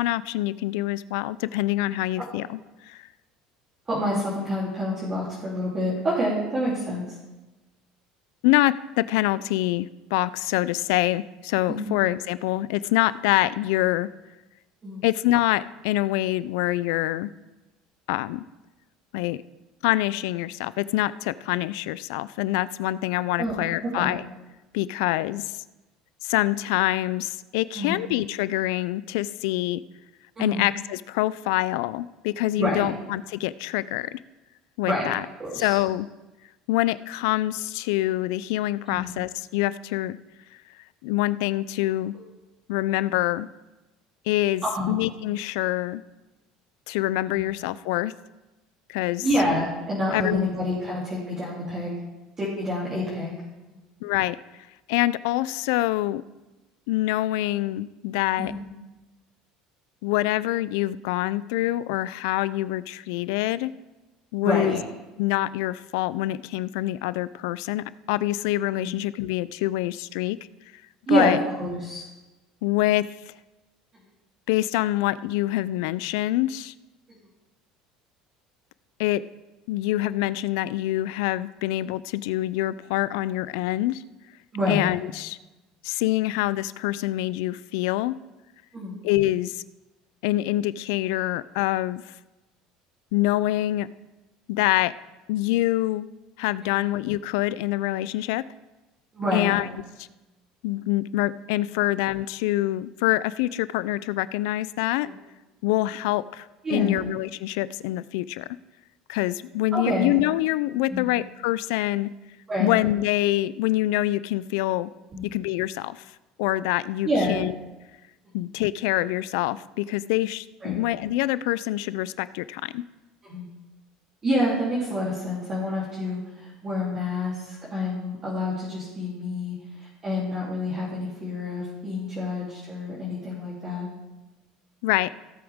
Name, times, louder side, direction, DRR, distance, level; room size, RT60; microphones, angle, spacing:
voice 1, 0.0-2.6 2.9-3.0 8.4-14.1 15.0-17.3 18.1-18.4 19.1-19.4 19.8-24.2 24.7-25.6 26.2-29.8 30.4-34.2 34.8-35.3 35.5-36.1 36.7-40.2 41.0-42.1 42.7-43.5 44.3-46.0 46.9-48.1 48.9-49.2 50.1-50.5 54.0-54.4 54.9-56.2 56.9-58.5 60.0-63.7 64.3-64.8 65.2-70.4 71.1-71.4 72.6-73.1 74.5-76.7 79.0-79.2 79.7-84.0 84.7-85.4 85.8-88.2 89.0-89.6 90.2-92.1 93.1-93.9 94.5-94.9 95.3-96.1 96.4-98.4 99.3-99.7 100.6-105.1 105.6-108.4 109.1-112.1 112.6-114.9 115.3-116.1 116.4-117.5 118.3-122.8 134.8-135.1, left 16 dB, 85° left, 17 dB, 0.4 m, -25 dB
voice 2, 3.9-7.0 11.7-11.9 14.8-15.0 23.4-23.5 23.8-24.1 27.7-28.0 30.4-30.6 32.6-32.9 34.8-35.0 35.4-35.8 38.9-39.1 44.6-44.9 47.3-47.5 49.2-51.9 52.4-53.3 53.8-53.9 58.4-58.5 64.4-64.8 68.8-69.0 71.1-72.0 84.5-84.9 88.7-88.9 99.1-99.6 105.0-105.1 106.6-107.0 109.7-110.1 110.9-111.1 112.5-112.8 115.1-115.3 117.0-117.4 120.6-120.8 123.2-123.4 124.2-133.9, left 1 dB, 25° right, -8 dB, 3.2 m, -27 dB
17.0 x 7.8 x 3.6 m, 1.1 s
supercardioid pair, 120°, 2 cm